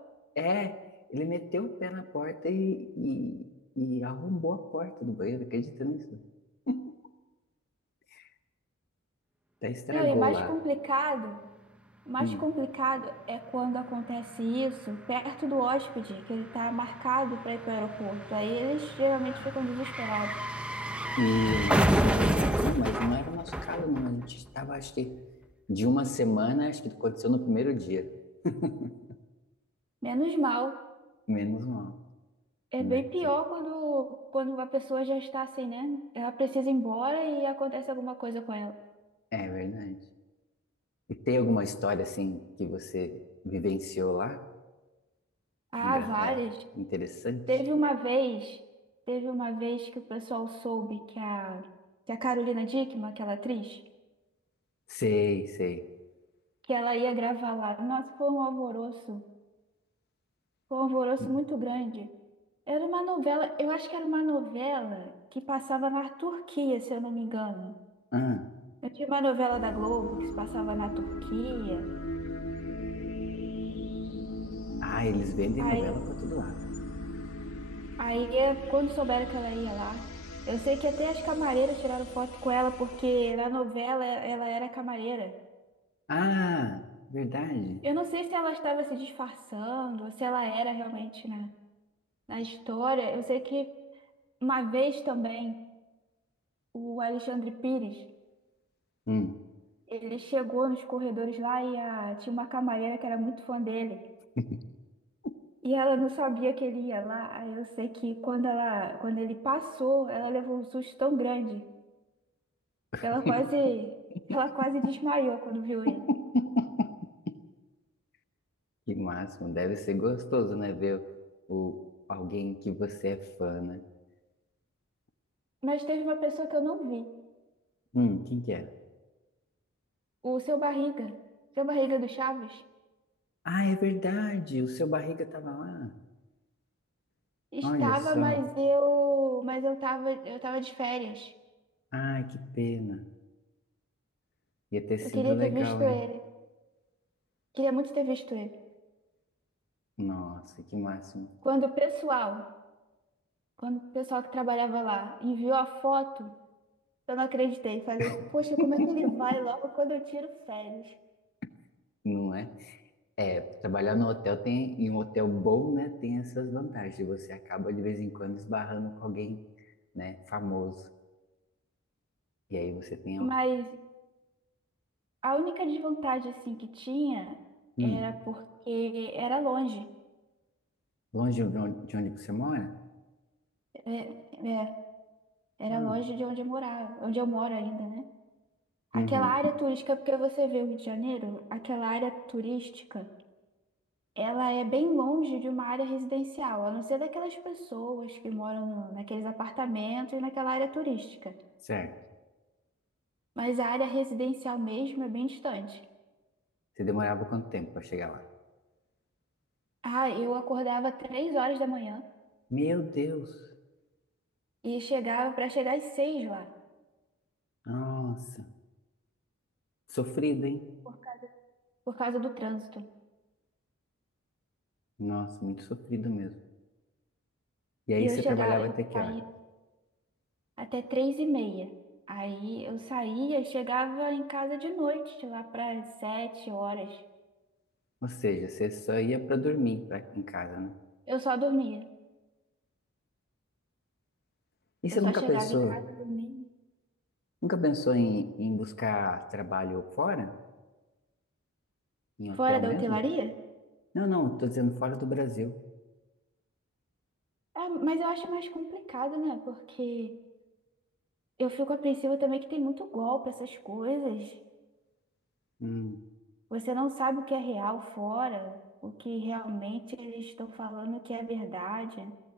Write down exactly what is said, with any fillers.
É, ele meteu o pé na porta e, e, e arrombou a porta do banheiro, acredita nisso? Até Não, e estragou mais lá. complicado, mais Hum. complicado é quando acontece isso perto do hóspede, que ele está marcado para ir para o aeroporto. Aí eles geralmente ficam desesperados. E não, mas não era o nosso caso, não. A gente estava, acho que, de uma semana, acho que aconteceu no primeiro dia. Menos mal. Menos mal, É bem né? pior quando, quando a pessoa já está assim, né? Ela precisa ir embora e acontece alguma coisa com ela. É verdade. E tem alguma história assim que você vivenciou lá? Ah, Engra- é, várias. Teve interessante? uma vez, teve uma vez que o pessoal soube que a, que a Carolina Dickman, aquela atriz, Sei, sei. que ela ia gravar lá. Nossa, foi um alvoroço. Foi um alvoroço muito grande. Era uma novela, eu acho que era uma novela que passava na Turquia, se eu não me engano. Ah, Eu tinha uma novela da Globo que se passava na Turquia. ah, eles vendem novela Aí, pra todo lado. aí é, quando souberam que ela ia lá, eu sei que até as camareiras tiraram foto com ela, porque na novela ela era camareira. Ah, verdade. Eu não sei se ela estava se disfarçando, ou se ela era realmente na, na história. Eu sei que uma vez também o Alexandre Pires, Hum. ele chegou nos corredores lá e a- tinha uma camareira que era muito fã dele. E ela não sabia que ele ia lá. Aí eu sei que quando ela, quando ele passou, ela levou um susto tão grande. Ela quase, ela quase desmaiou quando viu ele. Que máximo. Deve ser gostoso, né? Ver o, alguém que você é fã, né? Mas teve uma pessoa que eu não vi. Hum, quem que é? O seu Barriga. Seu Barriga do Chaves. Ah, é verdade. O seu barriga tava lá. Olha Estava, mas só. eu, mas eu tava, eu tava de férias. Ai, que pena. Ia ter Eu sido queria ter legal, visto hein? ele. Queria muito ter visto ele. Nossa, que máximo. Quando o pessoal, quando o pessoal que trabalhava lá enviou a foto, eu não acreditei. Falei, poxa, como é que ele vai logo quando eu tiro férias? Não é? É, trabalhar no hotel tem, em um hotel bom, né, tem essas vantagens. Você acaba de vez em quando esbarrando com alguém, né, famoso. E aí você tem, ó, Mas a única desvantagem assim que tinha era hum, porque era longe. longe de onde, de onde você mora? É, é, era longe Hum, de onde eu morava, onde eu moro ainda, né? Aquela área uhum. turística, porque você vê o Rio de Janeiro, aquela área turística, ela é bem longe de uma área residencial, a não ser daquelas pessoas que moram no- naqueles apartamentos e naquela área turística. Certo. Mas a área residencial mesmo é bem distante. Você demorava quanto tempo para chegar lá? Ah, eu acordava três horas da manhã Meu Deus! e chegava para chegar às seis lá. Nossa! Sofrido, hein? Por causa, por causa do trânsito. Nossa, muito sofrido mesmo. E E aí eu você chegava, trabalhava eu até que hora? saía até três e meia. Aí eu saía e chegava em casa de noite, lá para sete horas. Ou seja, você só ia para dormir pra, em casa, né? Eu só dormia. E Eu você só nunca chegava em casa, pensou, dormia. nunca pensou em, em buscar trabalho fora? Em Fora hotel da mesmo? hotelaria? Não, não, tô dizendo fora do Brasil. Ah, mas eu acho mais complicado, né? Porque eu fico apreensiva também que tem muito golpe, essas coisas. Hum, Você não sabe o que é real fora, o que realmente eles estão falando que é verdade.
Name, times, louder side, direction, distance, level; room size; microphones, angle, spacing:
voice 1, 0.4-0.8 1.1-3.5 3.8-6.2 6.7-6.9 9.6-10.5 12.2-12.4 19.3-19.4 21.2-25.2 25.7-28.1 28.4-29.0 31.3-32.0 32.8-33.0 39.3-40.0 41.1-44.5 45.8-46.4 46.8-47.5 54.9-55.9 61.2-61.3 68.1-68.5 74.8-76.6 86.1-86.8 87.1-87.8 99.1-99.4 104.4-104.6 112.9-113.5 114.3-114.4 115.9-117.0 117.3-117.4 118.9-121.1 121.5-123.8 127.9-128.7 133.4-135.9 137.6-138.4 141.9-143.1 144.7-146.0 150.0-151.3 158.0-158.2 158.6-159.4 162.0-162.8 163.2-169.4 169.9-170.8 172.5-173.3 177.8-178.1 181.1-182.7 185.7-186.0 188.9-189.5 201.7-202.0 206.8-208.2 212.5-213.4 217.7-218.5 219.9-220.8 225.0-226.4 227.9-229.2 238.0-240.7 244.8-245.8 247.4-250.3 252.2-253.0 253.9-255.6 265.6-266.0, left 2 dB, 50° left, 0.9 m, -31 dB
voice 2, 9.9-11.4 12.1-20.3 30.0-30.7 32.7-34.1 34.3-38.7 45.7-46.6 47.5-48.6 49.1-51.7 52.1-53.8 56.7-59.2 60.7-62.1 62.7-67.8 68.9-71.9 75.6-75.9 78.0-80.0 80.5-85.3 87.8-91.5 92.3-93.7 94.4-95.6 96.7-98.0 99.9-104.0 105.6-111.6 113.0-113.9 114.3-116.0 125.6-127.1 130.2-131.1 131.6-132.6 137.5-141.3 145.2-146.2 147.5-148.5 151.4-152.4 153.6-156.3 157.1-160.8 173.2-173.8 175.2-177.4 177.8-179.9 183.9-184.7 185.6-188.0 188.9-193.1 194.2-201.4 203.4-205.8 209.8-212.0 214.6-216.5 221.0-221.2 221.9-222.8 228.0-229.2 230.6-231.7 232.1-237.0 241.1-241.9 244.9-246.5 252.3-253.3 257.5-260.1 261.4-264.3 266.5-272.1, right 2 dB, 25° right, 1.3 m, -31 dB
sound 1, 13.8-13.9 14.1-24.5 24.7-24.8, right 1 dB, 5° right, 0.7 m, -31 dB
sound 2, 69.5-83.3, left 1 dB, 80° left, 1.7 m, -38 dB
22.5 x 17.0 x 8.2 m
head